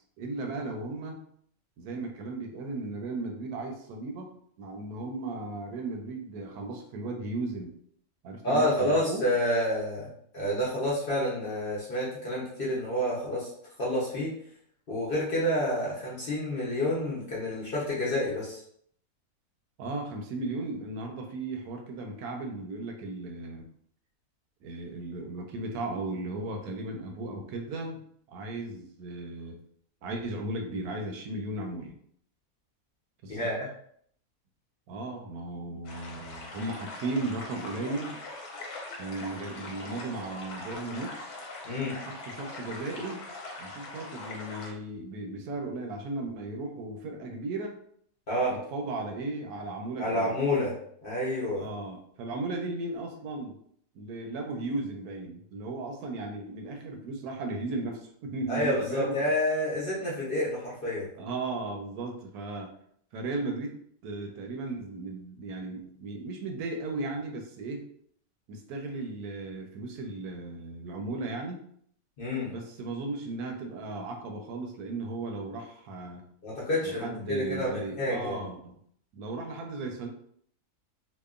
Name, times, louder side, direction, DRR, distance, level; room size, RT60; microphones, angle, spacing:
voice 1, 0.2-1.2 1.8-4.3 4.6-7.7 8.2-9.2 19.8-23.7 24.6-28.0 28.3-29.6 30.0-32.0 33.2-33.5 34.9-38.2 39.0-41.4 42.1-43.2 43.6-47.8 48.5-50.3 51.6-53.6 53.9-59.2 61.2-62.7 63.1-67.9 68.5-71.6 72.5-76.2 76.8-78.8 79.1-80.1, right 2 dB, 80° right, 2 dB, 1.1 m, -36 dB
voice 2, 8.4-13.5 13.8-14.3 14.9-18.6 33.3-33.7 41.6-41.9 48.3-48.6 50.0-50.7 51.0-51.7 58.5-61.1 72.2-72.5 76.4-78.4, left 1 dB, 45° left, -7 dB, 0.8 m, -29 dB
sound 1, 35.8-44.7, left 2 dB, 85° left, 1.2 m, -42 dB
2.8 x 2.3 x 2.4 m, 0.64 s
omnidirectional pair, 1.6 m